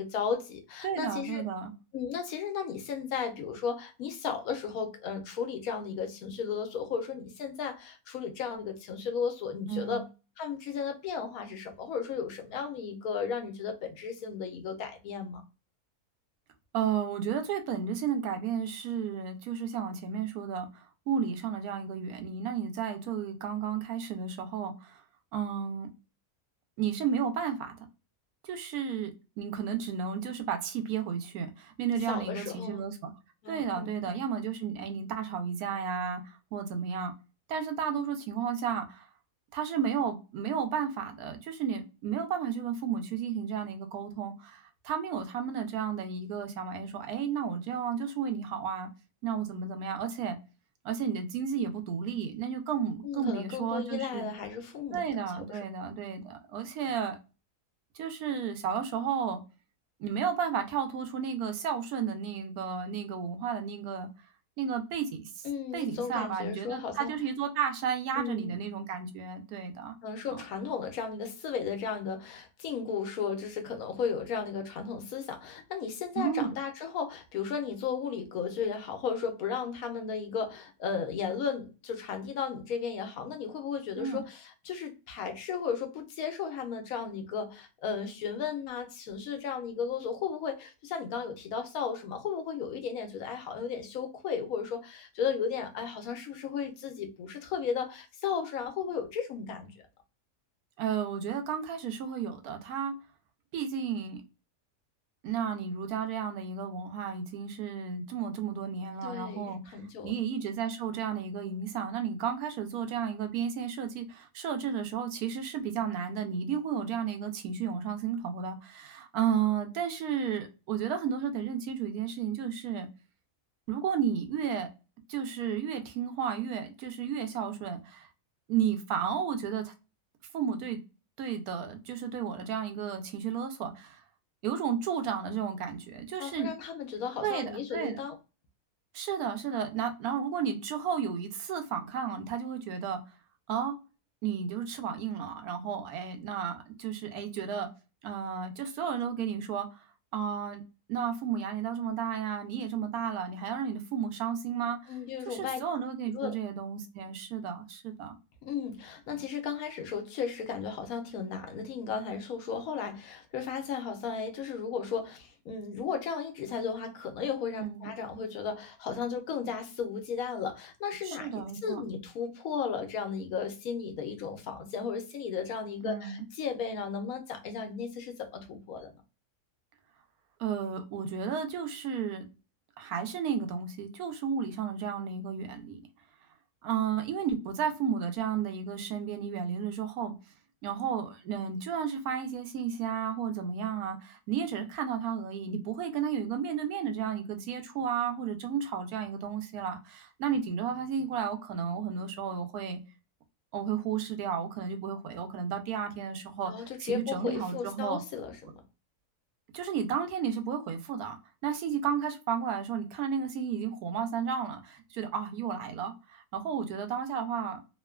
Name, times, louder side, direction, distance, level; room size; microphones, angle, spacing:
voice 1, 0.0-1.4 1.9-10.0 10.4-15.4 32.1-32.9 33.4-34.1 53.0-55.0 55.3-55.6 65.4-67.1 68.2-68.6 70.0-99.8 109.0-110.1 136.2-138.2 154.9-155.6 156.1-156.4 158.4-178.9 206.5-208.6, left 6 dB, 75° left, 1.1 m, -35 dB
voice 2, 0.8-1.7 9.7-10.0 16.7-25.0 25.3-25.9 26.8-27.8 28.4-29.1 29.4-33.1 33.5-37.1 37.5-39.1 39.5-48.9 49.2-50.4 50.8-54.3 54.9-57.2 57.9-59.4 60.0-64.1 64.6-65.4 65.7-69.9 70.3-70.4 76.2-76.6 84.0-84.2 100.8-103.0 103.5-104.2 105.2-109.8 110.0-122.9 123.7-124.7 125.1-128.1 128.5-129.7 130.3-130.8 131.2-134.0 134.4-136.5 137.2-138.0 138.9-143.0 143.5-143.8 144.2-147.7 148.0-149.7 150.1-150.6 150.9-154.8 155.3-158.2 167.6-167.9 171.0-171.9 175.8-176.2 180.4-182.3 182.8-185.8 186.6-190.1 190.6-202.8 203.5-208.0 209.5-211.2 211.4-217.6, right 7 dB, 85° right, 1.1 m, -33 dB
2.9 x 2.1 x 2.2 m
omnidirectional pair, 1.5 m